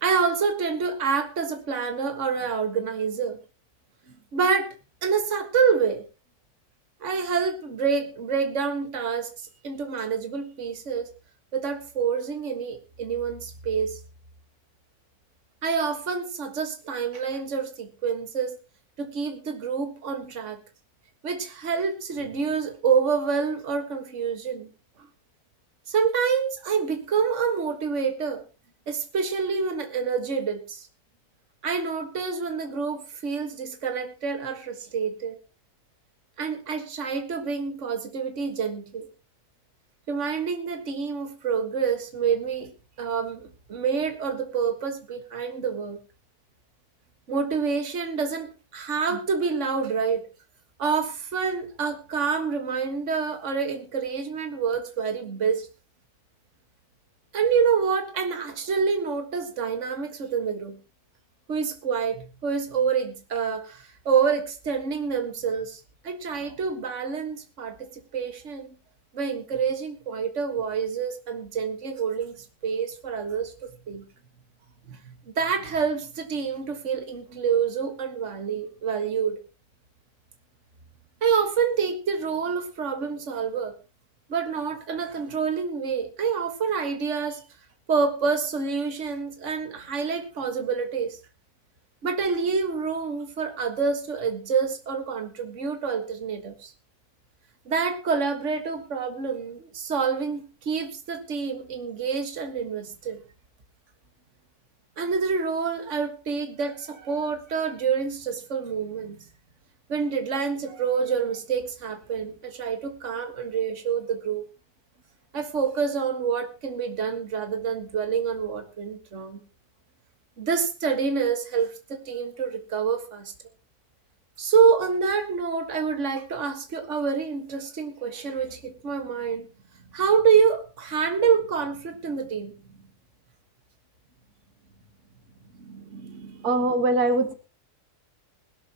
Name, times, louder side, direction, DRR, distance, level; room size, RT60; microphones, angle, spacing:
voice 1, 0.0-3.4 4.3-4.7 5.0-6.0 7.0-9.3 9.6-11.1 11.5-14.0 15.6-18.6 19.0-20.6 21.2-24.7 25.9-28.4 28.9-30.9 31.6-35.4 36.4-39.1 40.1-42.7 43.0-46.0 47.3-48.5 48.7-50.3 50.8-55.7 57.3-60.8 61.5-67.9 68.1-68.7 69.1-72.4 72.6-74.0 74.9-79.4 81.2-83.7 84.3-87.4 87.9-91.2 92.0-96.7 97.7-103.2 105.0-109.2 109.9-114.4 115.3-119.4 120.4-123.3 124.4-129.5 129.9-132.5 135.6-136.5, right 6 dB, 50° right, 6 dB, 1.8 m, -27 dB
voice 2, 136.4-137.3, right 2 dB, 85° right, 6 dB, 2.0 m, -22 dB
20.0 x 12.5 x 2.9 m, 0.31 s
omnidirectional pair, 1.6 m